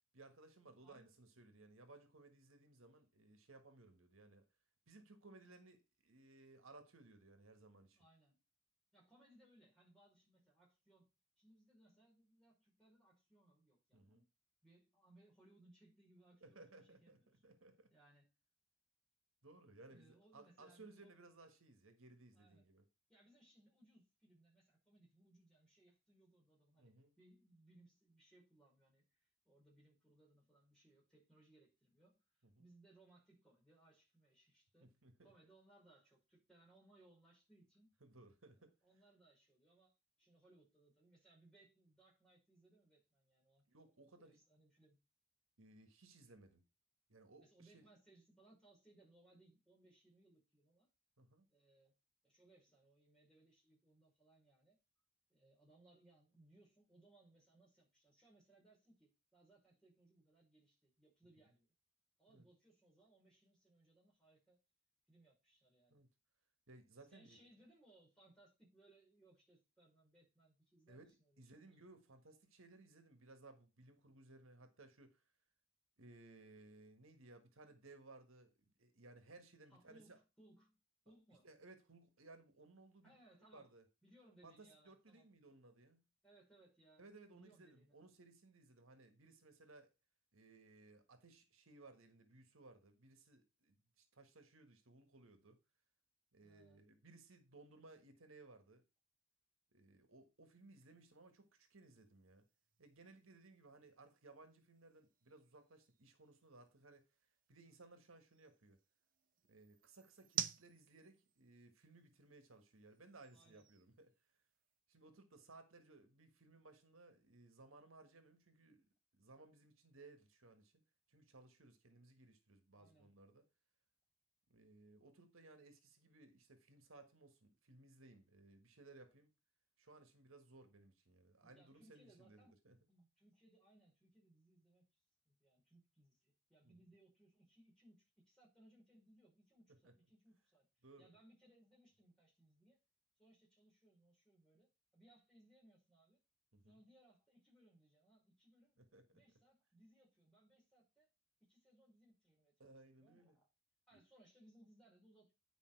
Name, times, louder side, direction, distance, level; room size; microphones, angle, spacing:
voice 1, 0.1-4.4 4.9-8.0 13.9-14.2 16.4-17.9 19.4-22.8 26.8-27.1 32.4-32.6 34.8-35.3 38.0-38.8 43.7-44.4 45.6-46.6 47.1-47.8 51.2-51.5 62.3-62.5 65.9-66.1 66.7-67.4 70.9-75.2 76.0-80.2 81.4-83.1 83.5-83.8 84.4-86.0 87.0-89.9 90.3-95.6 96.3-98.8 99.7-102.4 102.8-107.1 107.5-108.8 109.5-114.1 114.9-118.9 119.1-120.8 121.1-123.4 124.5-129.3 129.8-132.8 136.6-136.7 139.7-139.9 140.8-141.1 146.5-146.8 148.8-149.1 152.6-153.4 153.9-154.0, right 2 dB, 80° right, 1.6 m, -62 dB
voice 2, 7.9-8.4 8.9-14.3 14.6-17.3 17.9-18.3 19.9-21.3 22.3-22.7 23.1-32.2 32.6-34.9 35.2-37.9 38.8-39.9 40.2-43.6 44.2-45.0 47.4-50.9 51.5-51.9 52.2-54.8 55.3-61.7 62.2-64.6 65.1-66.0 67.1-71.7 79.7-80.8 81.0-81.5 83.0-83.7 84.0-85.3 86.2-88.0 96.4-96.8 113.3-113.6 122.7-123.1 131.4-132.5 132.9-134.8 135.3-138.0 138.3-140.7 141.0-142.8 143.2-144.7 144.9-146.2 146.7-148.8 149.1-151.1 151.5-152.7 153.0-153.5 153.9-155.3, right 1 dB, 5° left, 5.3 m, -69 dB
sound 1, 100.6-114.8, right 11 dB, 40° right, 0.5 m, -53 dB
10.0 x 5.2 x 4.6 m
head